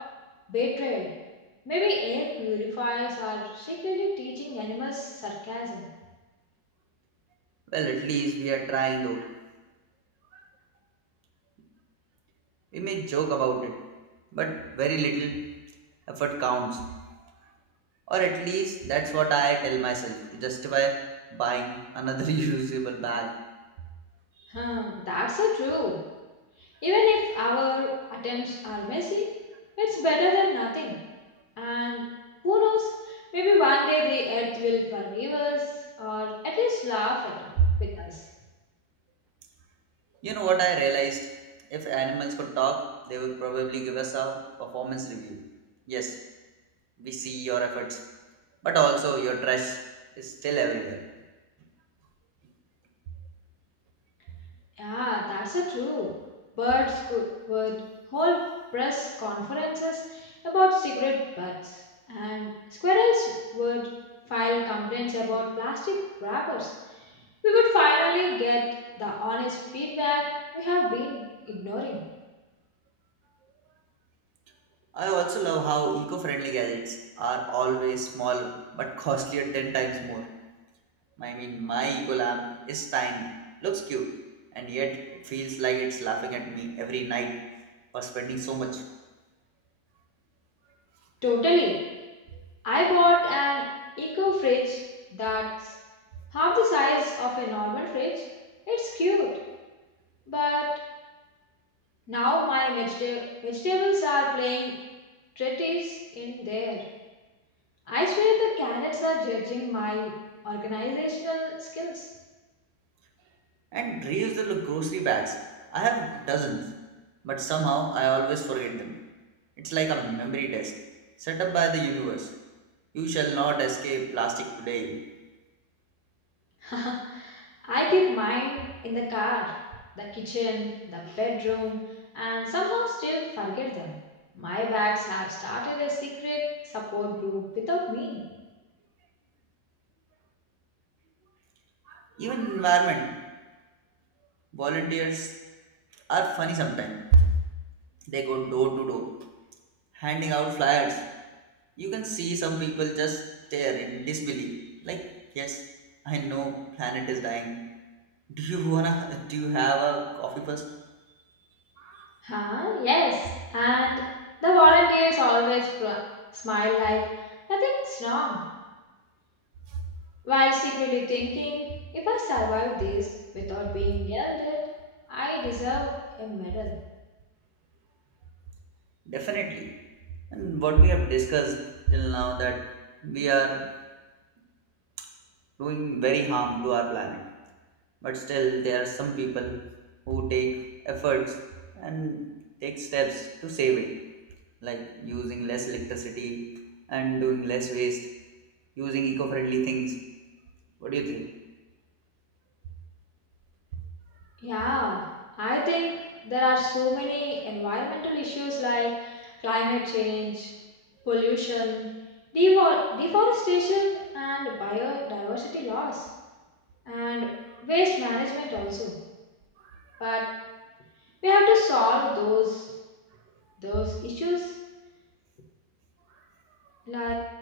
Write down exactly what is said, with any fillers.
betrayal. Maybe air purifiers are secretly teaching animals sarcasm. Well, at least we are trying though. We may joke about it, but very little effort counts. Or at least that's what I tell myself to justify buying another usable bag. Hmm, that's so true. Even if our attempts are messy, it's better than nothing. And who knows, maybe one day the earth will forgive us or at least laugh at with us. You know what I realized? If animals could talk, they would probably give us a performance review. Yes, we see your efforts, but also your trash is still everywhere. Yeah, that's so true. Birds could, would hold press conferences about cigarette butts, and squirrels would file complaints about plastic wrappers. We would finally get the honest feedback we have been ignoring. I also love how eco friendly gadgets are always small but costlier ten times more. I mean, my eco lamp is tiny, looks cute, and yet it feels like it's laughing at me every night for spending so much. Totally. I bought an eco fridge that's half the size of a normal fridge. It's cute, but now my vegeta- vegetables are playing treaties in there. I swear the carrots are judging my organizational skills. And reusable grocery bags. I have dozens, but somehow I always forget them. It's like a memory test set up by the universe. You shall not escape plastic today. I keep mine in the car, the kitchen, the bedroom, and somehow still forget them. My bags have started a secret support group without me. Even environment volunteers are funny sometimes. They go door to door, handing out flyers. You can see some people just stare in disbelief, like, yes, I know planet is dying. Do you wanna? Do you have a coffee first? Huh? Yes. And the volunteers always fr- smile like nothing's wrong, while secretly thinking, if I survive this without being yelled at, I deserve a medal. Definitely. And what we have discussed till now that we are doing very harm to our planet. But still there are some people who take efforts and take steps to save it. Like using less electricity and doing less waste, using eco-friendly things. What do you think? Yeah, I think there are so many environmental issues like climate change, pollution, defor- deforestation, and biodiversity loss, and waste management also. But we have to solve those those issues like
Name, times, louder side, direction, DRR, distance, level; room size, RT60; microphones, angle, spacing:
voice 1, 0.5-1.1 1.7-5.9 24.5-26.0 26.8-29.3 29.8-30.9 31.6-32.0 32.4-35.6 36.0-38.2 54.8-56.1 56.6-57.8 58.1-58.5 58.7-61.8 62.1-62.5 62.8-63.8 64.3-66.7 67.4-68.6 69.0-70.2 70.5-72.0 91.2-91.8 92.6-93.6 94.0-94.8 95.1-95.7 96.3-98.2 98.7-99.3 100.3-100.7 102.1-104.7 105.4-106.8 107.9-110.1 110.4-112.0 126.6-129.5 130.0-131.8 132.1-133.9 134.3-136.4 136.7-138.2 162.2-163.2 163.5-164.0 164.4-166.0 166.4-167.0 167.5-168.4 170.2-171.7 171.9-173.1 173.3-174.6 175.1-175.9 176.2-176.7 204.4-205.0 205.4-205.9 206.2-210.5 211.1-211.8 212.3-216.1 216.9-217.3 217.6-218.9 220.0-220.2 221.2-222.7 223.6-224.6 226.9-227.1, left 2 dB, 55° left, -1 dB, 1.4 m, -26 dB
voice 2, 7.7-9.3 10.3-10.4 12.7-13.8 14.3-15.5 16.1-16.8 18.1-21.0 21.3-23.4 24.4-24.6 37.6-37.7 40.2-41.3 41.7-45.4 45.9-46.1 47.0-48.0 48.6-49.8 50.2-51.0 74.9-80.3 81.2-83.3 83.6-84.1 84.5-87.4 87.9-88.8 113.7-115.4 115.7-116.7 117.2-118.9 119.6-120.7 121.2-122.3 122.9-125.0 141.9-143.1 144.5-145.3 146.1-147.2 148.1-149.1 149.9-151.0 151.8-153.2 153.5-155.0 155.3-155.6 156.0-157.6 158.3-160.7 161.8-162.1 179.1-179.7 180.3-181.6 181.9-182.6 183.0-183.7 185.0-185.1 185.6-187.2 188.0-189.6 190.1-191.4 191.7-192.2 192.6-193.9 194.6-196.5 196.9-198.1 198.8-200.0 200.8-201.3, right 6 dB, 70° right, 6 dB, 1.4 m, -27 dB
8.3 x 3.4 x 6.6 m, 1.2 s
omnidirectional pair, 2.2 m